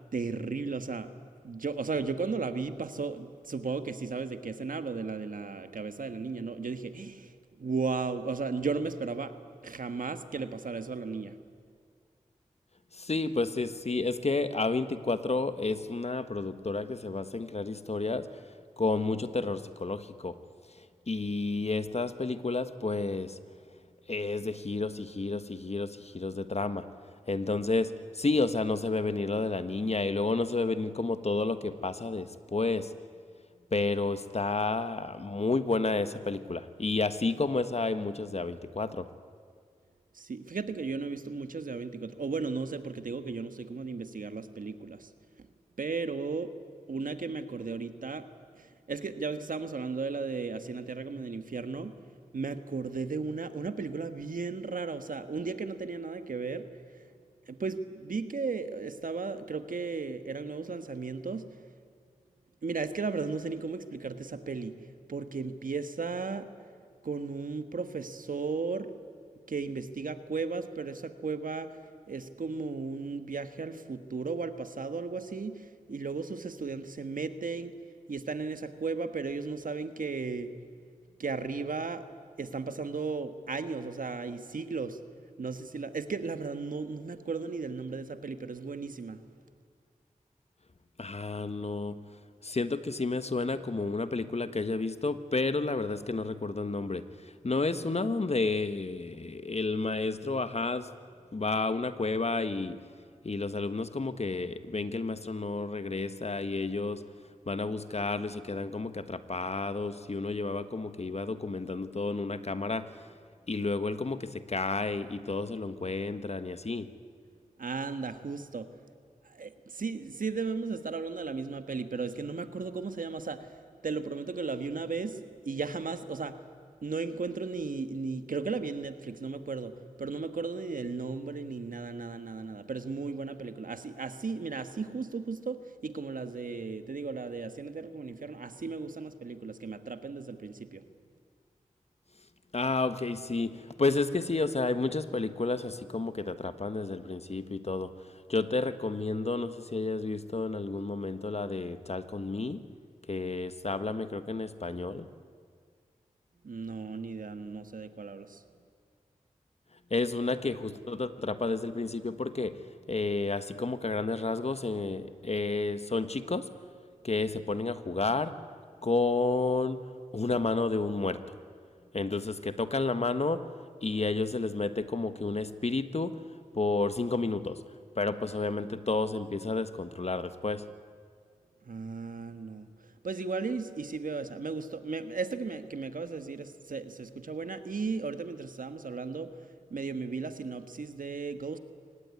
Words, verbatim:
terrible, o sea, yo, o sea, yo cuando la vi pasó, supongo que sí sabes de qué escena hablo, de la de la cabeza de la niña, ¿no? Yo dije, wow, o sea, yo no me esperaba jamás que le pasara eso a la niña. Sí, pues sí, sí, es que A veinticuatro es una productora que se basa en crear historias con mucho terror psicológico. Y estas películas, pues, es de giros y giros y giros y giros de trama. Entonces, sí, o sea, no se ve venir lo de la niña y luego no se ve venir como todo lo que pasa después. Pero está muy buena esa película. Y así como esa hay muchas de A veinticuatro. Sí, fíjate que yo no he visto muchas de A veinticuatro. O bueno, no sé, porque te digo que yo no sé cómo de investigar las películas. Pero una que me acordé ahorita, es que ya ves que estábamos hablando de la de Así en la Tierra como en el Infierno. Me acordé de una, una película bien rara. O sea, un día que no tenía nada que ver, pues vi que estaba, creo que eran nuevos lanzamientos. Mira, es que la verdad no sé ni cómo explicarte esa peli, porque empieza con un profesor que investiga cuevas, pero esa cueva es como un viaje al futuro o al pasado, algo así, y luego sus estudiantes se meten y están en esa cueva, pero ellos no saben que, que arriba están pasando años, o sea, y siglos. No sé si la... Es que la verdad no, no me acuerdo ni del nombre de esa peli, pero es buenísima. Ah, no. Siento que sí me suena como una película que haya visto, pero la verdad es que no recuerdo el nombre. ¿No es una donde el maestro, ajá, va a una cueva y, y los alumnos como que ven que el maestro no regresa y ellos van a buscarlo y se quedan como que atrapados y uno llevaba como que iba documentando todo en una cámara y luego él como que se cae y todos se lo encuentran y así? Anda, justo. Sí, sí debemos estar hablando de la misma peli, pero es que no me acuerdo cómo se llama, o sea, te lo prometo que la vi una vez y ya jamás, o sea, no encuentro ni, ni, creo que la vi en Netflix, no me acuerdo, pero no me acuerdo ni del nombre, ni nada, nada, nada, nada, pero es muy buena película, así, así, mira, así justo, justo, y como las de, te digo, la de Así en la Tierra como en el Infierno, así me gustan las películas, que me atrapen desde el principio. Ah, ok, sí. Pues es que sí, o sea, hay muchas películas así como que te atrapan desde el principio y todo. Yo te recomiendo, no sé si hayas visto en algún momento la de Talk on Me, que es Háblame, creo que en español. No, ni idea, no sé de cuál hablas. Es una que justo te atrapa desde el principio porque eh, así como que a grandes rasgos eh, eh, son chicos que se ponen a jugar con una mano de un muerto. Entonces que tocan la mano y a ellos se les mete como que un espíritu por cinco minutos. Pero pues obviamente todo se empieza a descontrolar después. Ah, no. Pues igual y, y sí veo esa. Me gustó. Me, esto que me, que me acabas de decir es, se, se escucha buena. Y ahorita mientras estábamos hablando, medio me vi la sinopsis de Ghost.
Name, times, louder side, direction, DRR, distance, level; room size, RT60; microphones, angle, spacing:
voice 1, 0.1-1.1 1.4-9.3 9.6-11.4 40.1-45.1 45.4-45.5 45.8-46.5 46.9-48.3 48.5-52.0 52.3-56.7 56.9-57.1 57.5-61.4 62.6-64.8 65.1-66.5 67.0-68.9 69.5-71.8 72.1-77.8 78.1-80.5 81.2-82.1 82.4-85.0 85.4-89.2 117.6-118.7 119.2-123.5 123.8-125.2 125.4-126.4 126.8-140.8 156.4-158.4 181.6-191.6, right 4 dB, 80° right, 10 dB, 1.4 m, -35 dB
voice 2, 12.9-18.3 18.8-20.4 21.1-23.4 24.1-26.9 27.3-32.9 33.7-39.1 91.0-92.0 92.4-100.9 101.3-102.8 103.2-107.0 107.4-113.1 113.5-116.9 142.5-147.9 148.3-152.6 153.1-155.1 159.9-162.6 162.9-166.5 167.0-168.3 168.8-169.8 170.1-171.2 171.9-173.5 173.8-176.2 176.5-177.6 178.0-180.7, left 3 dB, 50° left, 11 dB, 1.3 m, -31 dB
24.0 x 18.5 x 9.6 m, 2.1 s
cardioid pair, 45°, 14 cm